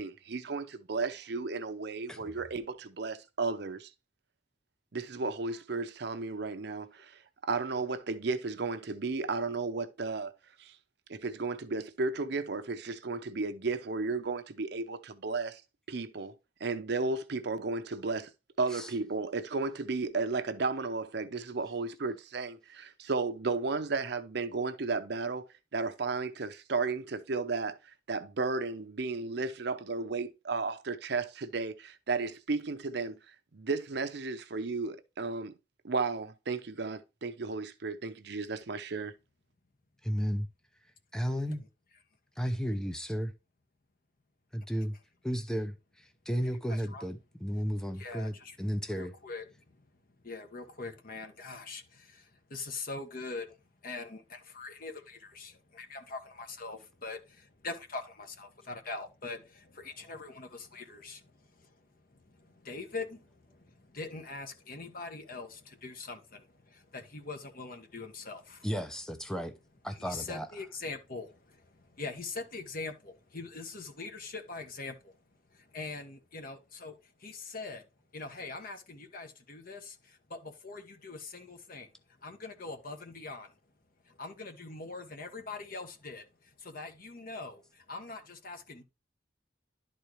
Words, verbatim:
He's going to bless you in a way where you're able to bless others. This is what Holy Spirit's telling me right now. I don't know what the gift is going to be. I don't know what the, if it's going to be a spiritual gift or if it's just going to be a gift where you're going to be able to bless people. And those people are going to bless other people. It's going to be a, like a domino effect. This is what Holy Spirit's saying. So the ones that have been going through that battle, that are finally to starting to feel that that burden being lifted up, their weight uh, off their chest today, that is speaking to them. This message is for you. Um, wow. Thank you, God. Thank you, Holy Spirit. Thank you, Jesus. That's my share. Amen. Alan, I hear you, sir. I do. Who's there? Daniel, go ahead, bud. And then we'll move on. Yeah, go ahead. And then Terry. Real quick. Yeah, real quick, man. Gosh, this is so good. And and for any of the leaders, maybe I'm talking to myself, but definitely talking to myself, without a doubt. But for each and every one of us leaders, David didn't ask anybody else to do something that he wasn't willing to do himself. Yes, that's right. I thought of that. He set the example. Yeah, he set the example. He, this is leadership by example. And, you know, so he said, you know, hey, I'm asking you guys to do this, but before you do a single thing, I'm going to go above and beyond. I'm going to do more than everybody else did so that, you know, I'm not just asking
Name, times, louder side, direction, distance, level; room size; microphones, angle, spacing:
voice 1, 0.0-3.9 4.9-10.3 10.6-10.7 11.1-15.6 15.9-16.3 16.6-18.3 18.6-27.8 28.1-33.2 33.5-35.5 35.8-39.1, right 3 dB, 65° right, 0.7 m, -34 dB
voice 2, 40.0-40.5 41.1-41.6 42.4-43.3 44.5-45.0 45.2-49.1 68.6-69.5 69.8-70.5, equal, 5° left, 0.7 m, -33 dB
voice 3, 48.0-48.6 48.9-49.9 50.2-53.6 53.8-68.7 70.0-75.2 75.5-77.9 78.1-81.9 82.2-83.6 84.0-88.8, left 3 dB, 55° left, 1.4 m, -43 dB
11.5 x 4.3 x 3.1 m
head